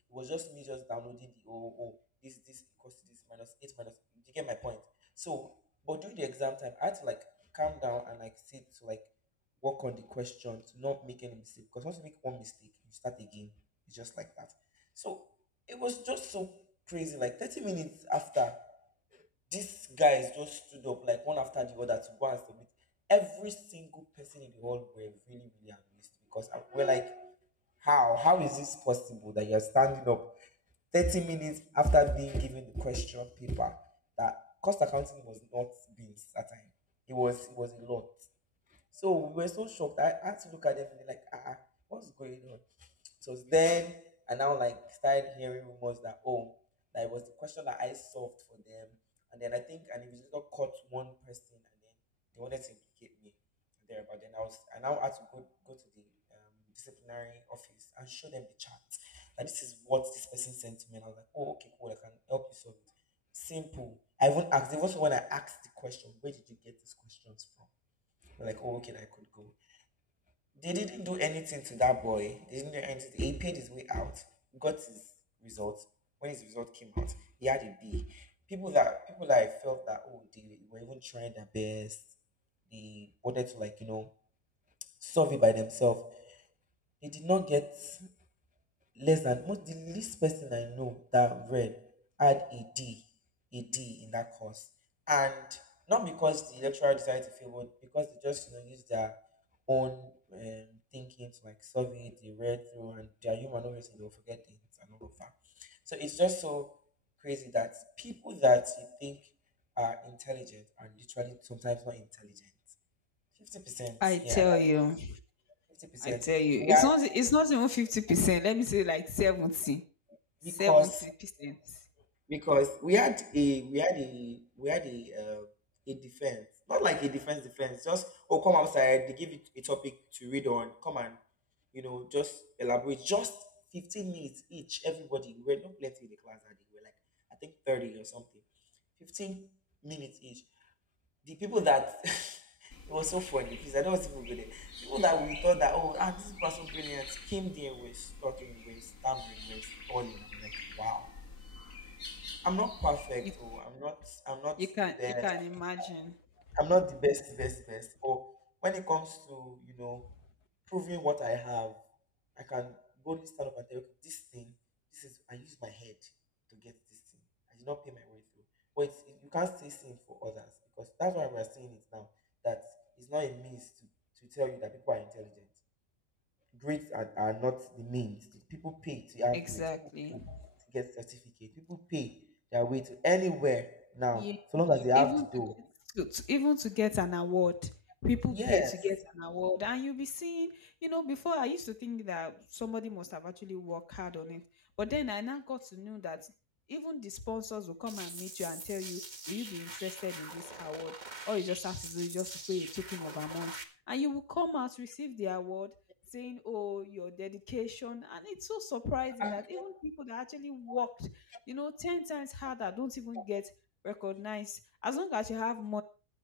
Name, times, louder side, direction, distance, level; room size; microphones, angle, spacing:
voice 1, 0.1-1.9 2.2-2.3 3.4-3.9 4.3-4.8 5.2-5.5 5.9-9.1 9.6-11.4 11.7-12.5 13.0-13.5 13.9-14.5 15.0-15.2 15.7-16.5 16.9-18.8 19.5-22.6 23.1-25.8 26.3-27.3 27.8-30.5 30.9-33.9 34.2-36.6 37.1-38.1 39.0-41.6 41.9-42.6 43.3-46.5 46.9-48.3 48.7-48.9 49.3-51.4 52.4-52.7 53.9-55.8 56.8-57.6 58.0-58.8 59.0-62.7 63.4-66.4 67.1-67.2 68.4-69.1 69.4-69.5 70.6-74.2 74.6-75.0 75.4-75.8 76.2-77.1 77.4-82.0 82.7-84.1 85.0-86.4 87.0-88.0 89.0-91.9 92.2-93.0 93.5-94.6 95.1-99.2 99.7-100.7 100.9-104.4 105.2-105.3 105.6-106.7 107.2-109.2 109.8-110.9 111.2-112.3 113.5-114.6 115.8-116.3 116.6-117.0 120.4-121.0 122.3-125.5 125.9-129.9 130.2-131.2 131.7-135.9 136.2-136.4 136.8-136.9 137.4-138.2 139.1-139.5 139.8-140.4 141.3-150.5 150.8-151.1 152.4-154.6 155.0-155.4 155.8-155.9 156.5-158.3 158.6-160.1 160.7-161.8 162.4-164.4 165.0-165.9 167.7-168.0 168.8-170.5 170.8-172.1 172.4-172.8 173.1-173.7 174.3-175.3 176.6-178.2 178.5-179.6 180.1-180.4 180.7-181.2 181.7-182.1 182.5-185.5 188.4-188.7 209.2-209.7 210.7-210.8, left 2 dB, 10° right, 0.4 m, -33 dB
voice 2, 114.0-115.2 116.0-119.8 120.5-120.9 121.4-121.8 154.6-154.9 155.2-156.1 179.3-180.4 184.1-184.4 184.9-185.3 185.9-187.7 188.0-194.4 194.8-196.2 196.7-199.0 199.3-200.9 201.3-203.6 203.9-205.7 206.1-211.1 211.5-213.4 213.8-215.8, left 5 dB, 85° left, 2.0 m, -33 dB
sound 1, 142.7-153.6, left 3 dB, 60° left, 2.7 m, -47 dB
sound 2, 197.9-203.6, right 3 dB, 30° right, 1.8 m, -45 dB
14.5 x 12.0 x 4.8 m
omnidirectional pair, 1.6 m